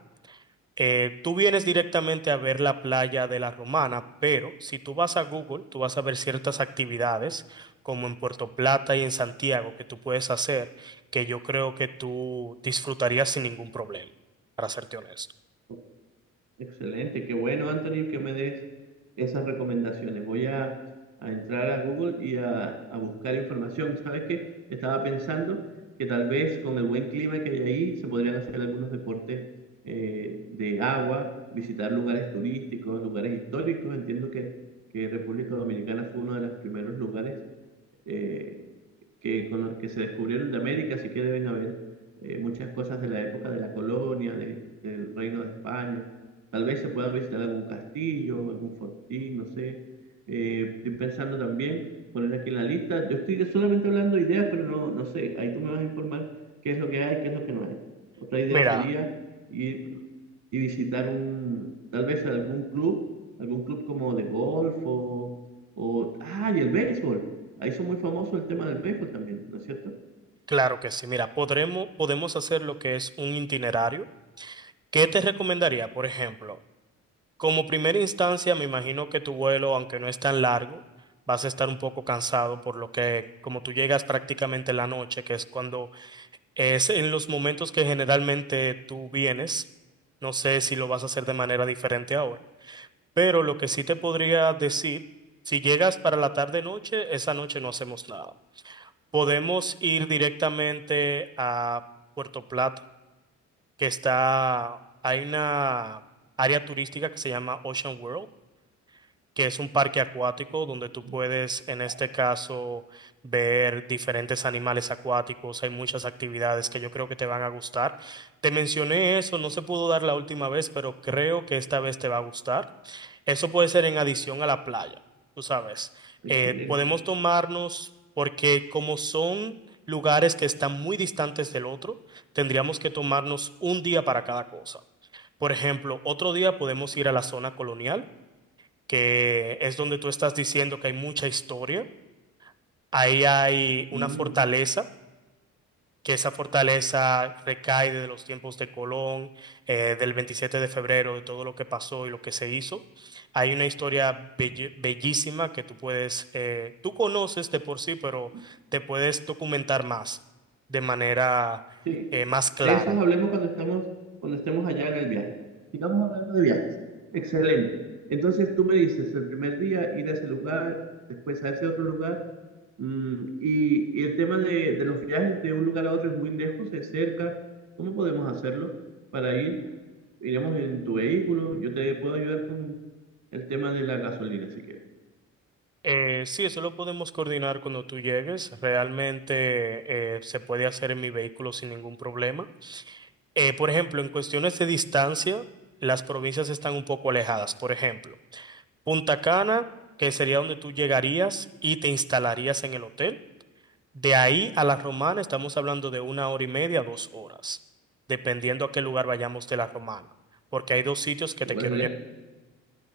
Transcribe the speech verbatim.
Eh, tú vienes directamente a ver la playa de La Romana, pero si tú vas a Google, tú vas a ver ciertas actividades, como en Puerto Plata y en Santiago, que tú puedes hacer, que yo creo que tú disfrutarías sin ningún problema, para serte honesto. Excelente, qué bueno, Anthony, que me des esas recomendaciones. Voy a, a entrar a Google y a, a buscar información. ¿Sabes qué? Estaba pensando que tal vez con el buen clima que hay ahí se podrían hacer algunos deportes eh, de agua, visitar lugares turísticos, lugares históricos. Entiendo que, que República Dominicana fue uno de los primeros lugares eh, que, con los que se descubrieron de América, así que deben haber eh, muchas cosas de la época de la colonia, de- del Reino de España. Tal vez se pueda visitar algún castillo, algún fortín, no sé. Eh, estoy pensando también poner aquí en la lista. Yo estoy solamente hablando de ideas, pero no, no sé. Ahí tú me vas a informar qué es lo que hay, qué es lo que no hay. Otra idea Mira, sería ir y visitar un, tal vez algún club, algún club como de golf o, o ah, y el béisbol. Ahí son muy famosos el tema del béisbol también, ¿no es cierto? claro que sí. Mira, podremos, podemos hacer lo que es un itinerario. ¿Qué te recomendaría? Por ejemplo, como primera instancia, me imagino que tu vuelo, aunque no es tan largo, vas a estar un poco cansado, por lo que como tú llegas prácticamente en la noche, que es cuando es en los momentos que generalmente tú vienes, no sé si lo vas a hacer de manera diferente ahora, pero lo que sí te podría decir, si llegas para la tarde-noche, esa noche no hacemos nada. Podemos ir directamente a Puerto Plata, que está, hay una área turística que se llama Ocean World, que es un parque acuático donde tú puedes, en este caso, ver diferentes animales acuáticos. Hay muchas actividades que yo creo que te van a gustar. Te mencioné eso, no se pudo dar la última vez, pero creo que esta vez te va a gustar. Eso puede ser en adición a la playa, tú sabes. Eh, Excelente. podemos tomarnos, porque como son lugares que están muy distantes del otro, tendríamos que tomarnos un día para cada cosa. Por ejemplo, otro día podemos ir a la zona colonial, que es donde tú estás diciendo que hay mucha historia. Ahí hay una Mm, fortaleza, que esa fortaleza recae de los tiempos de Colón, eh, del veintisiete de febrero, de todo lo que pasó y lo que se hizo. Hay una historia belle- bellísima que tú puedes, eh, tú conoces de por sí, pero te puedes documentar más, de manera eh, sí, más de esos clara. hablemos cuando estamos, cuando estemos allá en el viaje. Sigamos hablando de viajes. Excelente. Entonces tú me dices, el primer día ir a ese lugar, después a ese otro lugar, mm, y, y el tema de, de los viajes de un lugar a otro es muy lejos, es cerca. ¿Cómo podemos hacerlo para ir? Iremos en tu vehículo, yo te puedo ayudar con el tema de la gasolina si quieres. Eh, sí, eso lo podemos coordinar cuando tú llegues. Realmente eh, se puede hacer en mi vehículo sin ningún problema. Eh, por ejemplo, en cuestiones de distancia, las provincias están un poco alejadas. Por ejemplo, Punta Cana, que sería donde tú llegarías y te instalarías en el hotel. De ahí a La Romana estamos hablando de una hora y media, dos horas, dependiendo a qué lugar vayamos de La Romana, porque hay dos sitios que te Igual quiero llevar. lejos.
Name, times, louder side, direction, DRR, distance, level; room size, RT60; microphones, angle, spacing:
voice 1, 0.8-14.1 14.6-15.3 58.5-58.9 70.5-74.0 74.4-76.6 77.4-80.8 81.3-86.3 86.6-89.6 90.2-92.9 93.2-95.0 95.5-98.3 98.6-101.8 102.3-102.7 103.8-104.8 105.0-106.0 106.4-108.3 109.4-124.9 125.4-127.9 128.2-129.5 129.9-134.8 135.1-138.0 138.9-141.8 142.9-144.8 146.0-160.2 160.7-161.6 162.1-162.8 185.8-193.1 193.4-195.4 195.8-199.6 200.0-203.2 203.9-207.6 208.1-210.0 210.5-211.9, right 4 dB, 15° right, 16 dB, 0.5 m, -27 dB
voice 2, 16.6-18.6 19.2-20.7 21.2-24.4 24.7-25.6 26.0-29.4 29.8-34.5 34.9-37.3 38.1-38.6 39.2-41.7 42.2-44.6 44.8-46.0 46.5-49.8 50.3-51.8 52.1-56.2 56.6-57.8 58.2-59.1 59.5-60.0 60.5-63.0 63.4-65.3 65.8-67.2 67.6-69.8 111.0-111.2 111.8-111.9 126.2-126.7 143.9-144.3 161.9-162.0 162.6-163.9 164.2-165.3 165.7-166.7 167.1-167.7 168.1-170.8 171.3-172.2 172.8-177.3 177.8-178.7 179.1-179.6 180.2-182.7 183.3-184.8 211.5-211.9, right 4 dB, 65° right, 7 dB, 1.5 m, -28 dB
10.5 x 9.4 x 5.7 m, 1.2 s
cardioid pair, 90°, 30 cm